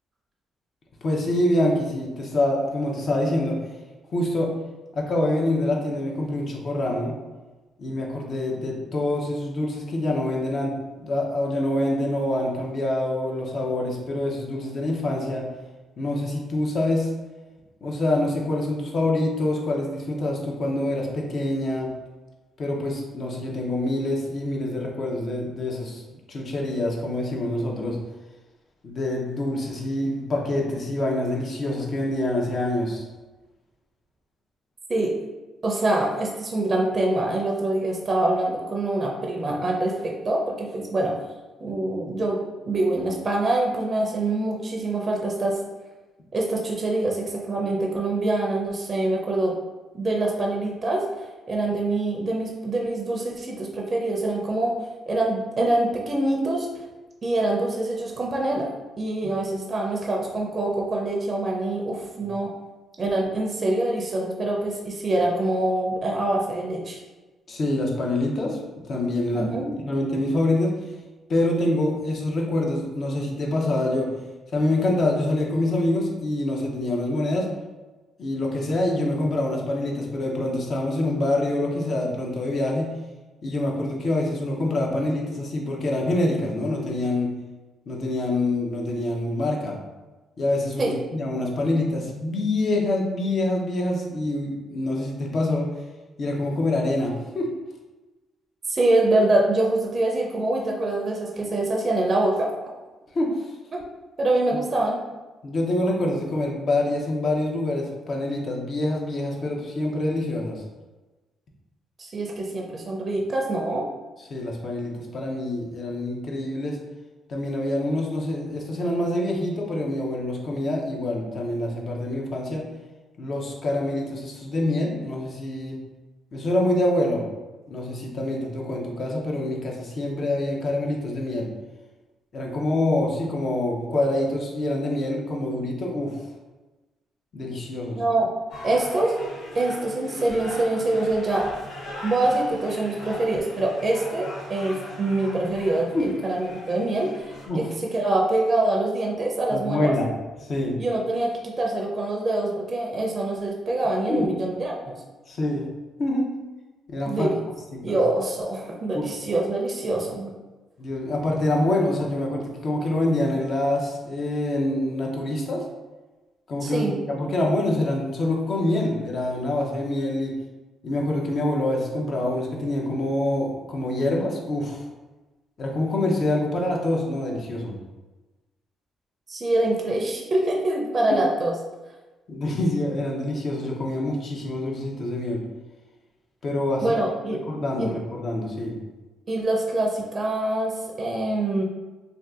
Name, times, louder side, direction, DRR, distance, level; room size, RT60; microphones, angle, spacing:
voice 1, 1.0-3.6 4.1-4.5 4.9-7.1 7.8-15.5 16.0-17.1 17.8-21.9 22.6-26.0 26.3-28.0 28.8-33.0 59.2-59.3 67.5-69.5 69.8-70.7 71.3-74.1 74.5-77.5 78.2-82.9 83.4-87.3 87.9-89.8 90.4-95.7 96.2-97.5 103.1-103.5 105.4-110.6 114.3-116.8 117.3-122.6 123.2-125.8 126.3-127.3 127.7-131.5 132.3-136.2 137.3-138.0 145.9-146.1 147.5-147.7 149.5-150.1 150.5-150.8 154.1-154.3 155.3-155.7 156.0-156.3 156.9-157.3 157.7-158.0 158.9-159.0 160.8-165.7 166.5-170.4 170.8-174.9 175.6-177.7 182.3-185.4 186.4-186.8 187.5-188.8, left 1 dB, 50° left, -1 dB, 0.7 m, -26 dB
voice 2, 35.6-41.2 41.6-45.6 46.3-49.5 49.9-51.0 51.5-54.8 55.1-56.7 57.2-58.7 59.0-62.5 63.0-67.0 69.3-69.7 90.8-90.9 98.7-102.5 103.7-103.8 104.2-105.0 112.0-113.9 138.0-138.3 138.6-139.2 139.5-141.5 142.0-149.9 150.8-154.9 157.1-157.4 157.8-160.3 166.6-166.9 179.3-181.5 186.8-187.4 187.8-187.9 189.3-191.6, right 2 dB, 35° right, -1 dB, 0.5 m, -25 dB
sound 1, 138.5-147.5, left 1 dB, 85° left, 0.9 m, -39 dB
2.6 x 2.4 x 3.5 m, 1.2 s
cardioid pair, 90°, 0 cm